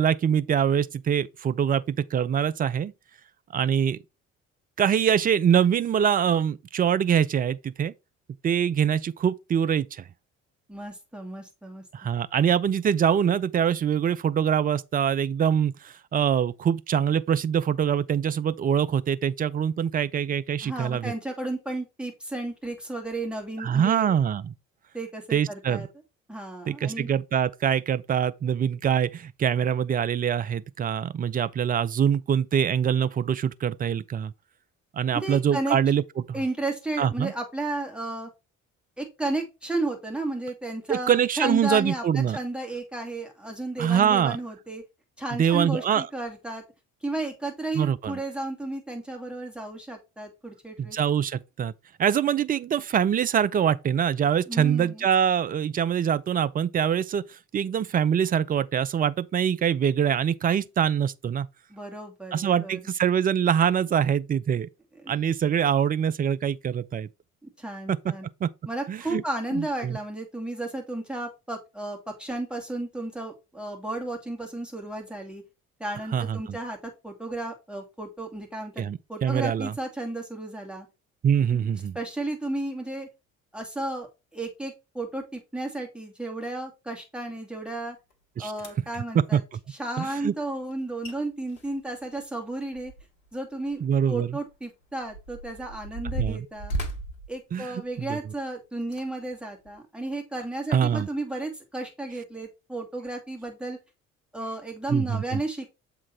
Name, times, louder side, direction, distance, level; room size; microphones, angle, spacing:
voice 1, 0.0-2.9 3.5-4.0 4.8-7.9 8.4-10.0 11.9-21.1 23.6-24.5 25.3-25.9 26.7-34.3 34.9-36.0 36.3-36.4 37.0-37.3 40.9-42.4 43.8-44.4 45.4-46.1 47.7-48.2 50.8-51.7 52.0-61.5 62.3-64.7 65.1-67.1 67.9-68.0 68.4-68.5 68.9-69.2 69.5-70.0 76.1-76.4 78.8-79.7 81.2-82.0 88.4-88.5 89.1-89.4 90.0-90.3 93.8-94.4 96.2-96.5 97.5-98.2 100.7-101.1 104.9-105.2, right 8 dB, 25° right, 0.4 m, -24 dB
voice 2, 10.7-11.8 20.6-24.1 24.9-25.9 26.3-27.1 35.1-35.8 36.3-38.3 39.0-44.8 45.2-46.6 47.0-51.0 54.5-55.0 61.7-62.8 65.0-65.1 67.4-68.3 68.7-75.4 75.8-78.8 79.1-80.9 81.5-81.7 81.9-83.1 83.5-88.0 88.4-89.4 89.8-92.9 93.3-96.7 97.3-103.8 104.3-105.7, right 2 dB, ahead, 2.5 m, -33 dB
sound 1, 88.1-88.2 88.6-89.0 90.7-90.8 91.0-91.1 91.5-93.3 93.6-93.8 94.5-98.2 98.8-99.0 99.6-99.8, right 2 dB, 70° left, 1.4 m, -35 dB
7.3 x 3.9 x 4.3 m
figure-of-eight pair, 50°, 39 cm